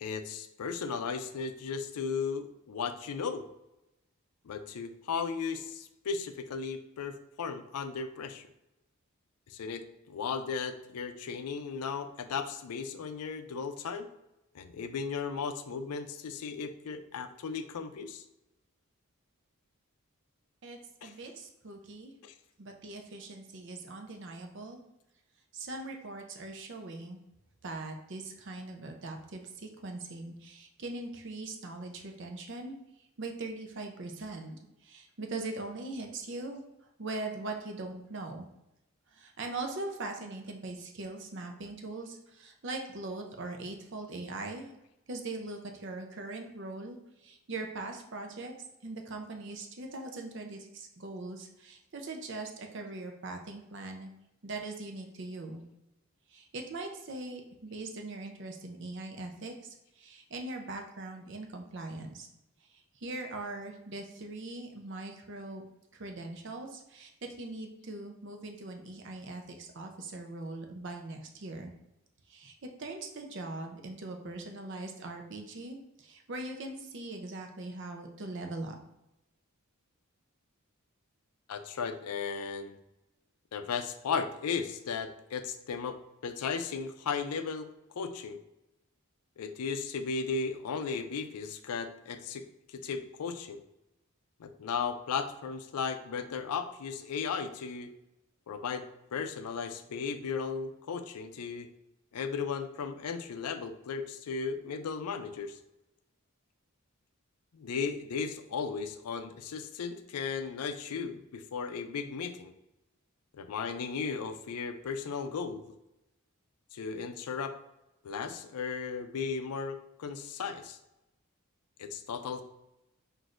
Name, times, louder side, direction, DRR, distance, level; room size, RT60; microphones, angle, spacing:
voice 1, 0.0-3.4 4.4-8.5 9.5-14.1 14.5-18.2 21.0-21.1 22.2-22.3 81.5-82.8 83.5-87.7 88.0-88.4 89.4-93.6 94.4-98.0 98.5-101.7 102.1-105.6 107.5-112.5 113.3-115.7 116.7-117.6 118.0-120.8 121.8-122.4, left 5 dB, 85° left, 9 dB, 0.4 m, -36 dB
voice 2, 20.6-22.1 22.6-24.8 25.5-27.2 27.6-32.8 33.2-36.6 37.0-38.5 39.1-44.7 45.1-48.5 48.8-54.1 54.4-55.6 56.3-62.3 62.7-65.6 65.9-71.7 72.3-78.8, right 2 dB, 55° right, 3 dB, 0.6 m, -41 dB
6.0 x 2.6 x 2.5 m, 0.91 s
head